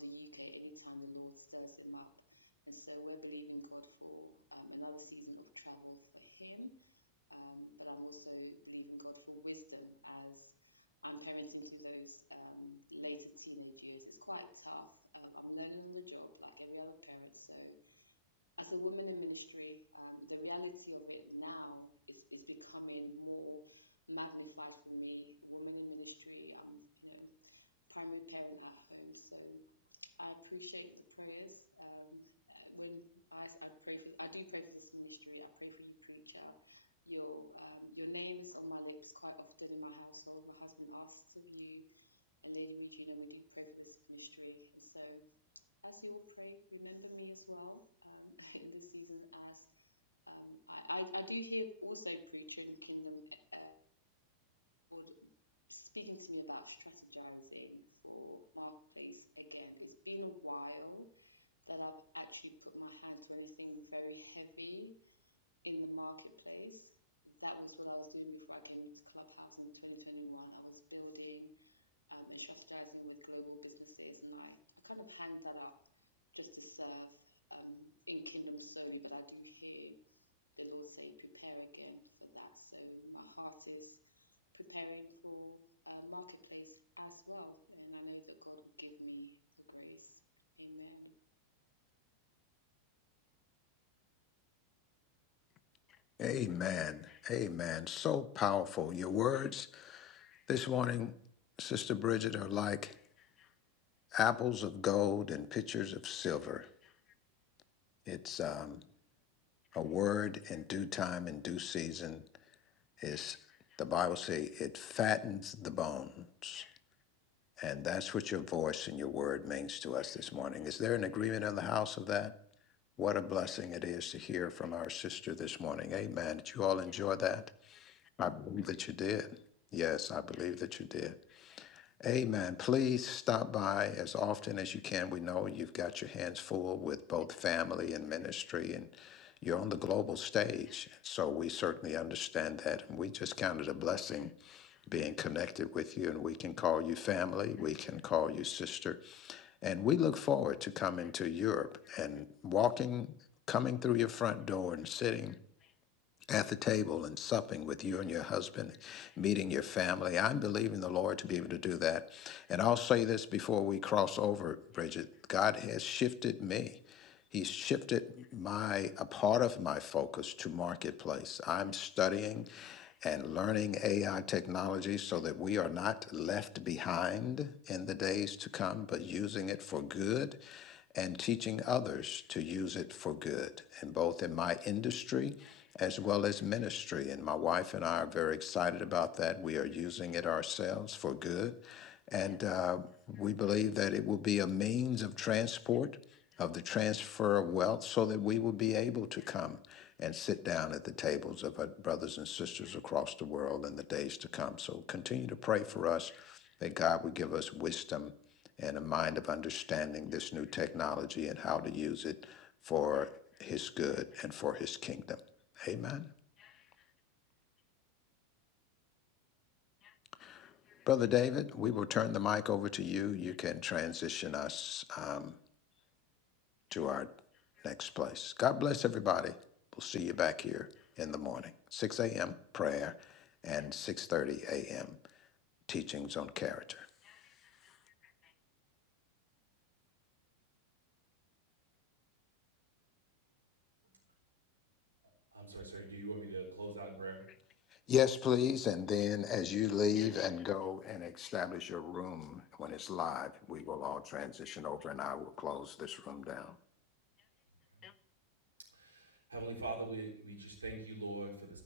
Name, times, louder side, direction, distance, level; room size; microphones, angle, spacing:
voice 1, 0.0-6.7 7.3-14.9 15.1-17.7 18.6-29.6 30.0-32.2 32.5-33.1 33.3-42.1 42.4-45.2 45.8-49.6 50.3-53.2 53.5-53.7 54.9-55.2 55.7-64.9 65.6-66.9 67.2-68.9 69.1-71.5 72.1-74.6 74.8-75.7 76.3-77.2 77.5-80.0 80.6-84.0 84.5-85.6 85.9-89.3 89.7-90.1 90.6-91.1, left 1 dB, 85° left, 0.8 m, -46 dB
voice 2, 96.2-101.1 101.6-102.9 104.1-106.7 108.1-108.8 109.7-112.2 113.0-113.4 113.8-116.7 117.6-122.3 123.0-127.9 128.2-129.3 129.7-153.1 153.5-155.4 156.3-195.9 196.4-208.1 208.6-213.1 213.4-215.2 215.6-216.1 216.4-216.5 220.2-220.5 220.9-225.4 226.7-227.1 227.6-229.4 229.8-230.7 231.0-235.0 235.7-237.2 247.9-256.6 257.8-257.9, left 9 dB, 30° left, 0.7 m, -35 dB
voice 3, 245.3-247.3 258.7-261.6, right 2 dB, 75° right, 3.5 m, -43 dB
14.0 x 5.3 x 8.4 m
figure-of-eight pair, 90°, 0 cm